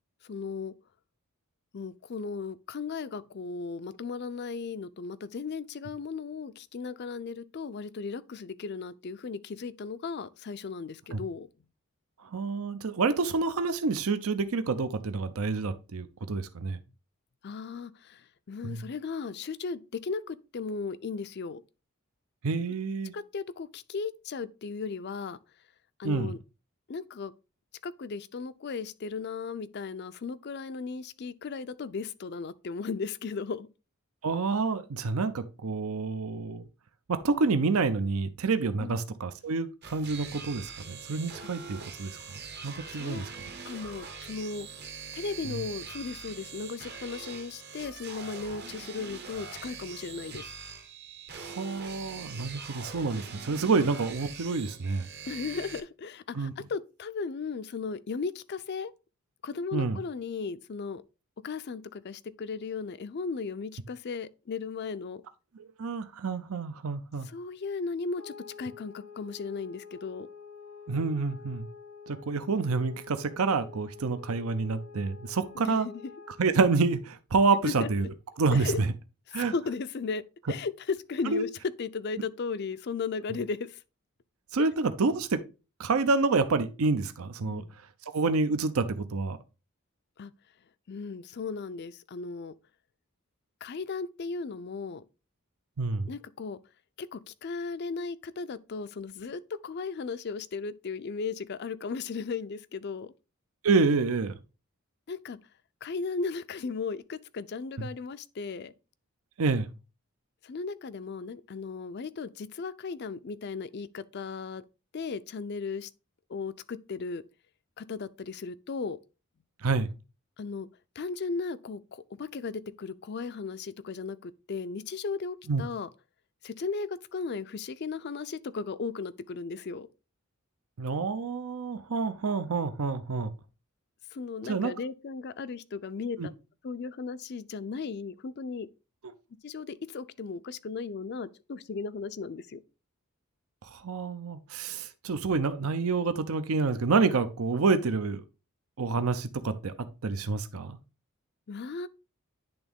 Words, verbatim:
その、うん、この考えがこうまとまらないのとまた全然違うものを聞きながら寝ると、割とリラックスできるなっていう風に気づいたのが最初なんですけはい。ど。はあ、じゃ、割とその話に集中できるかどうかっていうのが大事だっていうことですかね？ああ、うん、そうん。れが集中できなくってもいいんですよ。へどっちかえ。っていうとこう聞き入っちゃうっていうよりは、あの、うん。なんか近くで人の声してるなみたいな、そのくらいの認識くらいだとベストだなって思うんですけど。ああ、じゃ、なんかこう、ま、特に見ないのにテレビをうん。流すとか、そういう感じのことですかね？それに近いっていうことですか？また違うんですかね？そうかも。その、テレビうん。のそうですそうです、流しっぱなしにして、そのまま寝落ちするのと近いかもしれないです。はあ、なるほど、そうなんですね。それすごいなんか面白いですね。あ、うん。あと多分その読み聞かせ、子供のうん。頃にそのお母さんとかがしてくれるような絵本の読み聞かせ、寝る前の。ああ、はあはあはあはあ。そういうのにもちょっと近い感覚かもしれないんですけど。うんうんうん。じゃ、こう絵本の読み聞かせから、こう人の会話になって、そっから階段にパワーアップしたということなんですね。そうですね。確かにおっしゃっていただいた通り、そんな流れです。それなんかどうして階段の方がやっぱりいいんですか？その、そこに移ったってことは。あ、うん、そうなんです。あの、階段っていうのも、うん。なんかこう、結構聞かれない方だと、そのずっと怖い話をしてるっていうイメージがあるかもしれないんですけど、ええええええ。なんか階段の中にもいくつかジャンルうん。がありまして、ええ。その中でも、なんあの、割と実話怪談みたいな言い方でチャンネルしを作ってる方だったりすると、はい。あの、単純なこう、こお化けが出てくる怖い話とかじゃなくって、日常で起きうん。た説明がつかない不思議な話とかが多くなってくるんですよ。ああ、はあはあはあはあはあ。そのなじゃあなんかんか霊感がある人が見えた、うん。そういう話じゃない、ほんとにうん。日常でいつ起きてもおかしくないような、ちょっと不思議な話なんですよ。はあ。ちょっとすごいな内容がとても気になるんですけど、何かこう覚えてるお話とかってあったりしますか？わあ。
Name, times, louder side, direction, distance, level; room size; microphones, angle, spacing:
voice 1, 0.2-0.7 1.7-11.5 17.4-21.6 23.1-25.4 26.0-26.4 26.9-27.3 27.8-33.7 38.8-39.0 42.9-43.2 43.6-44.7 45.1-50.5 53.8-53.9 55.3-58.9 59.4-61.0 61.4-65.2 67.2-70.3 75.6-76.1 77.6-77.9 78.5-78.8 79.3-81.5 81.8-83.8 87.5-87.7 90.2-90.3 90.9-92.5 93.6-95.0 96.1-96.6 97.0-103.1 105.1-105.4 105.8-108.7 110.4-114.6 114.9-115.9 116.3-117.2 117.8-119.0 120.4-120.7 121.0-125.9 126.4-129.9 134.1-136.3 136.6-138.7 139.4-142.6 151.5-151.9, left 4 dB, 50° left, 0.4 m, -36 dB
voice 2, 12.2-16.8 18.6-18.8 22.4-23.1 26.0-26.4 34.2-36.7 37.1-42.4 42.6-43.2 51.3-55.1 56.3-56.5 59.7-60.0 65.6-67.3 70.9-71.7 72.1-75.9 76.4-78.1 78.4-78.9 79.3-79.5 81.3-81.4 84.5-85.4 85.8-87.6 88.1-89.4 95.8-96.1 103.6-104.4 109.4-109.7 119.6-119.9 125.5-125.6 130.8-133.3 134.5-134.7 136.2-136.3 143.6-148.2 148.8-149.7 150.0-150.8, right 4 dB, 75° right, 0.6 m, -28 dB
sound 1, 39.8-55.8, right 5 dB, 50° right, 1.0 m, -43 dB
sound 2, 68.1-76.5, left 5 dB, 90° left, 1.4 m, -48 dB
10.5 x 3.5 x 3.5 m
head